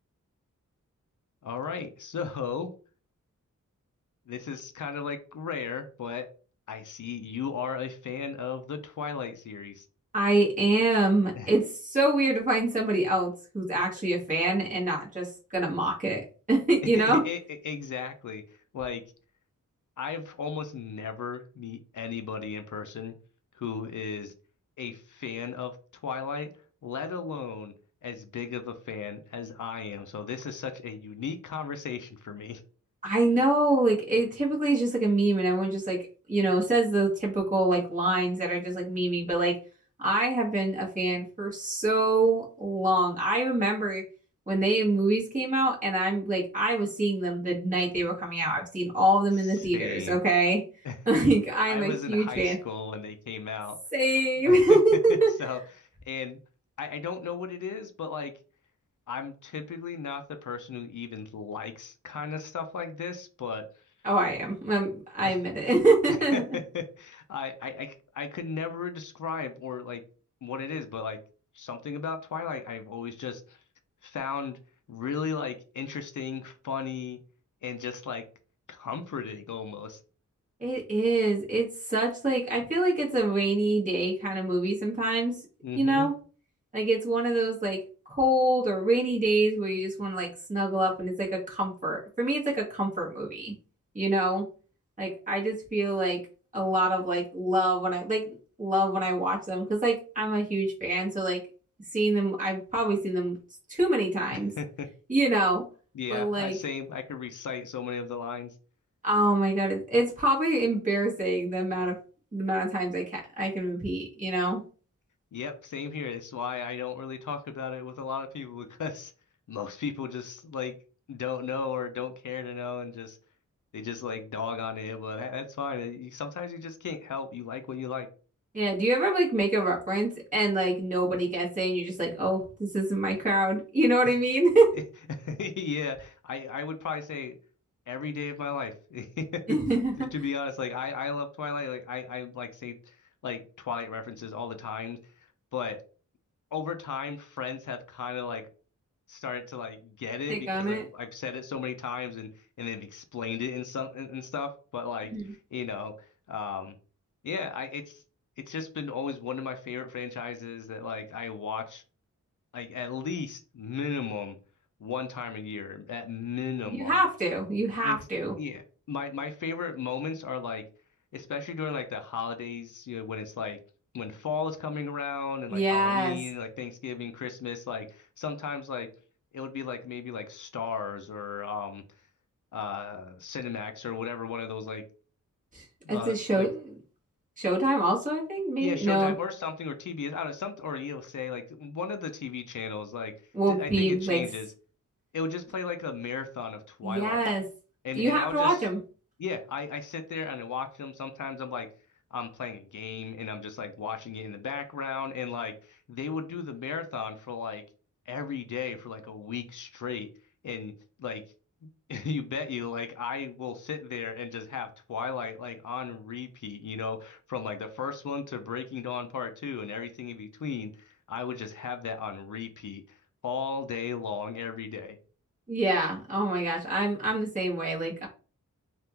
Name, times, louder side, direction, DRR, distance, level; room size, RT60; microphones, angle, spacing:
voice 1, 1.4-2.7 4.3-6.3 6.7-9.9 11.3-11.5 17.0-17.4 17.6-18.4 18.7-19.0 20.0-23.1 23.5-24.3 24.8-25.8 26.0-26.5 26.8-27.7 28.0-32.6 49.4-50.2 50.8-51.0 51.7-53.8 54.4-54.8 55.1-56.4 56.8-58.3 59.1-63.6 65.2-65.4 66.1-70.0 70.4-71.2 71.5-73.6 74.0-74.6 74.9-77.2 77.6-78.2 78.7-80.0 85.6-86.1 104.3-104.9 105.9-108.5 115.3-119.1 119.5-120.7 121.1-123.2 123.7-128.1 134.7-134.8 135.1-137.4 137.9-139.4 140.0-145.0 145.5-145.8 146.5-148.4 149.1-155.9 156.3-156.7 157.2-158.0 158.4-161.8 162.5-164.4 164.8-167.0 167.8-168.1 168.4-170.6 171.1-173.6 173.9-178.9 179.3-181.8 182.5-184.8 185.8-186.5 188.6-193.1 193.5-194.5 195.1-197.3 197.8-198.6 199.2-201.7 202.1-207.6 208.1-210.1 210.4-210.7 211.0-211.2 211.6-223.0 223.2-225.0, left 6 dB, 70° left, 8 dB, 0.5 m, -35 dB
voice 2, 10.1-16.2 16.5-17.2 33.0-36.0 36.3-39.5 40.0-44.0 44.5-50.6 51.1-52.6 53.9-55.3 64.0-66.4 80.6-85.4 85.8-86.1 86.7-87.8 88.1-93.5 93.9-94.4 95.0-96.2 96.5-98.3 98.6-101.4 101.9-103.4 103.7-104.5 105.1-105.6 106.1-106.6 109.0-111.9 112.3-114.6 128.5-134.7 139.5-140.1 150.3-150.8 155.1-155.3 166.7-168.3 175.5-176.2 185.5-186.6 187.4-189.1 193.3-194.2 196.8-197.4 197.9-198.8 225.5-228.1, right 1 dB, 25° right, -4 dB, 1.3 m, -26 dB
3.5 x 2.4 x 2.8 m, 0.38 s
wide cardioid pair, 105°, 32 cm